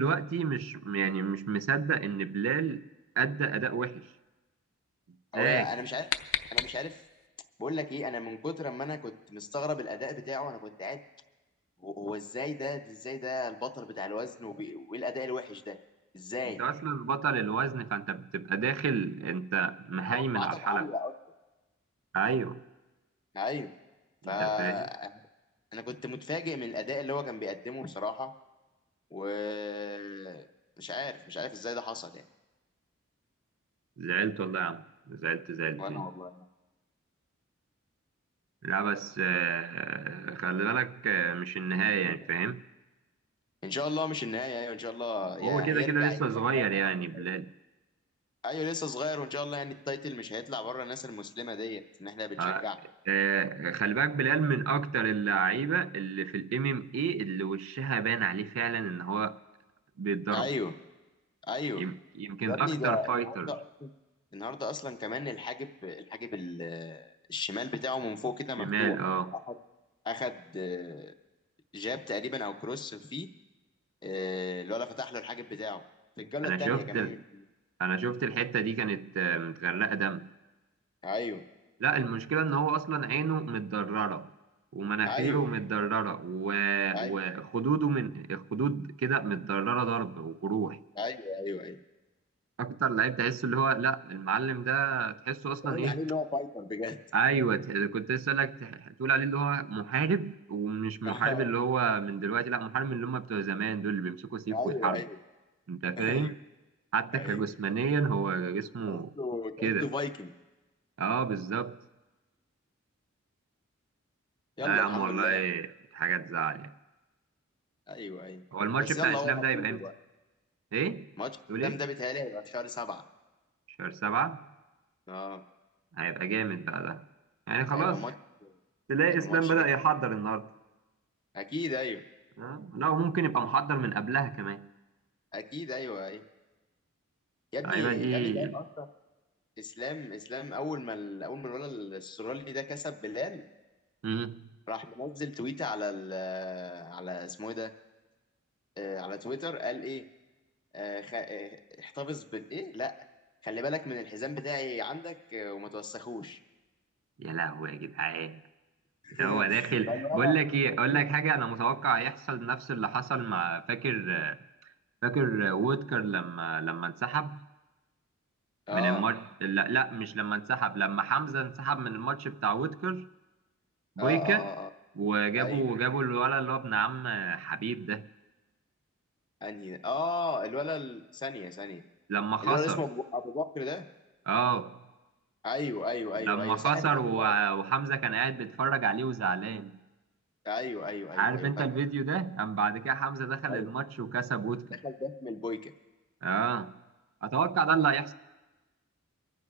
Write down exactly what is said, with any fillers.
دلوقتي مش يعني مش مصدق ان بلال ادى اداء وحش. هو انا مش عارف انا مش عارف بقول لك ايه. انا من كتر ما انا كنت مستغرب الاداء بتاعه، انا كنت قاعد هو ازاي ده ازاي ده البطل بتاع الوزن وايه الاداء الوحش ده ازاي؟ انت اصلا بطل الوزن، فانت بتبقى داخل انت مهيمن على الحلقه. ايوه ايوه ف انا كنت متفاجئ من الاداء اللي هو كان بيقدمه بصراحه، ومش عارف مش عارف ازاي ده حصل يعني. زعلت والله يا عم، زعلت زعلت وانا والله. لا بس آه، خلي بالك آه، مش النهاية يعني، فاهم؟ ان شاء الله مش النهايه، ايوه ان شاء الله هو كده كده يرجع لسه صغير يعني بلال. ايوه لسه صغير، وان شاء الله يعني التايتل مش هيطلع بره الناس المسلمه ديت ان احنا آه، بنشجعها. آه، خلي بالك بلال من اكتر اللعيبة اللي في الام ام اي اللي وشها بان عليه فعلا ان هو بيتضرب. ايوه ايوه يم- يا يمكن ابني اكتر ده فايتر. النهارده النهارده اصلا كمان الحاجب الحاجب ال- الشمال بتاعه من فوق كده شمال مفتوح، اه اخد اخد آه، جاب تقريبا او كروس فيه، آه، الولا فتح له الحاجب بتاعه في الجوله انا الثانيه شفت كمان. انا شفت الحتة دي كانت آه، متغرقة دم. ايوه لا المشكلة ان هو اصلا عينه متضررة ومناخيره ايوه متضررة و... ايوه وخدوده من الخدود كده متضررة ضرب وجروح. ايوه ايوه ايوه اكتر لعيب تحسه اللي هو لا المعلم ده تحسه اصلا باين عليه ايه. ان هو فايتر بجد. ايوه ت- كنت لسه لك تقول عليه اللي هو محارب، ومش محارب اللي هو من دلوقتي، لا محارب من اللي هم بتوع زمان دول اللي بيمسكوا سيف ايوه ويحاربوا. ايوه انت فاهم؟ حتى ايوه كجسمانيا هو جسمه تحسه تحسه كده. فايكنج. اه بالظبط. لا يا يلا عم الحمد لله. والله حاجة تزعل يعني. ايوه ايوه هو الماتش بس بتاع يلا هو الاسلام ده يبقى مطلوب امتى؟ دلوقتي. ايه؟ ماتش تقول الاسلام ده ايه؟ بيتهيألي هيبقى في شهر سبعة. شهر سبعة؟ اه هيبقى جامد بقى ده يعني هيبقى خلاص. ماتش تلاقي هيبقى اسلام ماتش بدأ جامد. يحضر النهارده. اكيد ايوه آه، لا وممكن يبقى محضر من قبلها كمان. اكيد ايوه ايوه يا اللعيبه ابني يا ابني دي. تعرف اصلا اسلام اسلام اول ما ال- اول ما الولد الاسترالي ده كسب بلال، مم. راح منزل تويته على ال على اسمه ايه ده، آه، على تويتر قال ايه، آه، خ... آه، احتفظ بالايه، لا خلي بالك من الحزام بتاعي عندك، آه، وما توسخوش. يا لهوي يا جدعان، ده هو داخل. بقول فالولد لك ايه، اقول لك حاجه، انا متوقع يحصل نفس اللي حصل مع فاكر فاكر وودكر لما لما انسحب من اه الماتش. لا لا مش لما انسحب، لما حمزه انسحب من الماتش بتاع وودكر اه بويكا، اه اه وجابوا ايوه جابوا الولد اللي هو ابن عم حبيب ده انهي اه الولد ثانيه ثانيه لما الولد خسر. اسمه ابو أبو بكر ده. اه ايوه ايوه ايوه لما ايوه صاحب خسر ال- و- وحمزه كان قاعد بيتفرج عليه وزعلان. ايوه ايوه ايوه عارف ايوه انت فاكره. الفيديو ده؟ قام بعد كده حمزه دخل ايوه الماتش وكسب وودكر. دخل ده من البويكا. اه اتوقع ده اللي هيحصل.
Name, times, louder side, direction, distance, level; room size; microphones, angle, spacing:
voice 1, 0.0-2.9 3.2-4.1 5.3-5.7 16.6-20.9 22.1-22.6 24.2-24.9 34.0-36.0 38.6-42.6 45.4-47.5 52.4-52.6 53.1-59.4 60.0-60.5 61.8-63.5 68.6-69.3 76.4-77.1 77.8-80.3 81.8-84.3 84.7-90.8 92.6-96.0 97.1-105.0 105.7-106.4 106.9-109.1 109.6-109.9 111.0-111.8 114.6-115.7 115.9-116.7 118.5-119.9 120.7-121.1 121.5-121.8 123.8-124.5 126.0-127.0 127.5-128.1 128.9-130.5 132.4-134.7 137.6-138.6 144.0-144.5 157.2-158.4 159.1-164.4 165.0-167.4 168.7-173.1 174.0-174.5 175.0-178.1 182.1-182.8 184.3-184.8 186.2-189.7 191.1-194.7 196.2-196.7 197.2-198.1, right 6 dB, 80° right, 0.4 m, -29 dB
voice 2, 5.3-6.1 6.5-7.0 7.6-11.0 11.8-15.8 16.1-16.6 20.1-21.1 23.3-23.7 24.3-25.1 25.7-28.3 29.1-30.5 30.8-32.2 35.8-36.5 42.0-42.2 43.6-46.8 47.1-47.2 48.4-52.8 60.3-60.7 61.5-61.9 62.5-63.9 64.3-69.0 69.3-69.5 70.0-71.1 71.7-73.3 74.0-75.8 76.2-77.4 81.0-81.4 85.0-85.4 86.9-87.2 91.0-91.8 95.6-97.0 101.0-101.5 104.5-105.2 106.0-106.3 107.1-107.4 108.9-110.3 114.6-115.4 117.9-118.4 118.8-119.9 121.2-121.3 121.6-123.0 125.1-125.4 127.7-128.1 128.4-128.6 129.1-129.7 131.3-132.0 135.3-136.2 137.5-138.9 139.6-143.4 144.7-147.7 148.8-150.0 150.7-152.9 153.4-156.4 159.0-160.3 160.9-161.0 168.7-169.1 174.0-174.7 175.4-175.6 179.4-181.8 182.4-183.8 185.4-187.3 190.4-191.5 193.5-193.7 194.7-195.7, left 3 dB, 20° left, 0.5 m, -35 dB
sound 1, 5.6-7.3, left 10 dB, 90° left, 0.5 m, -35 dB
24.5 x 14.0 x 2.4 m
head